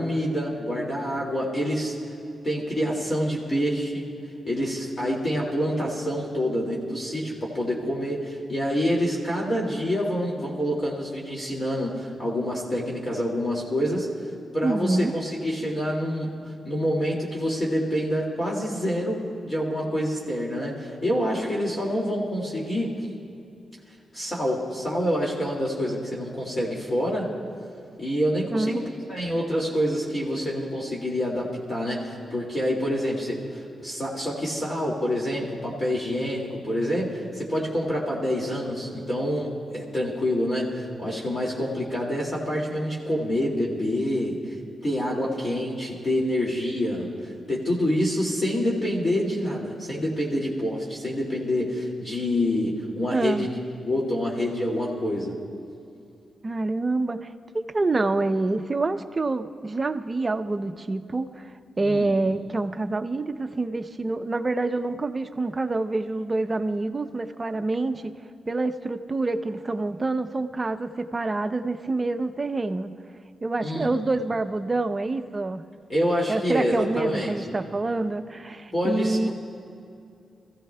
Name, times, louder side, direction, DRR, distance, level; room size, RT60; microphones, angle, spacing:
voice 1, 0.0-2.0 2.4-4.1 4.5-14.1 14.5-16.3 16.6-23.0 24.1-27.3 28.0-28.8 29.1-44.4 44.8-47.1 47.5-53.5 53.8-55.4 61.8-62.1 73.6-73.9 75.9-77.3 78.7-79.3, equal, 30° left, -3 dB, 2.2 m, -27 dB
voice 2, 14.6-15.1 28.5-28.8 53.1-53.5 56.4-57.3 57.5-61.5 61.8-68.1 68.5-72.9 73.4-75.6 76.3-79.3, right 2 dB, 30° right, 8 dB, 0.6 m, -26 dB
26.0 x 15.5 x 2.2 m, 2.4 s
cardioid pair, 100°, 0 cm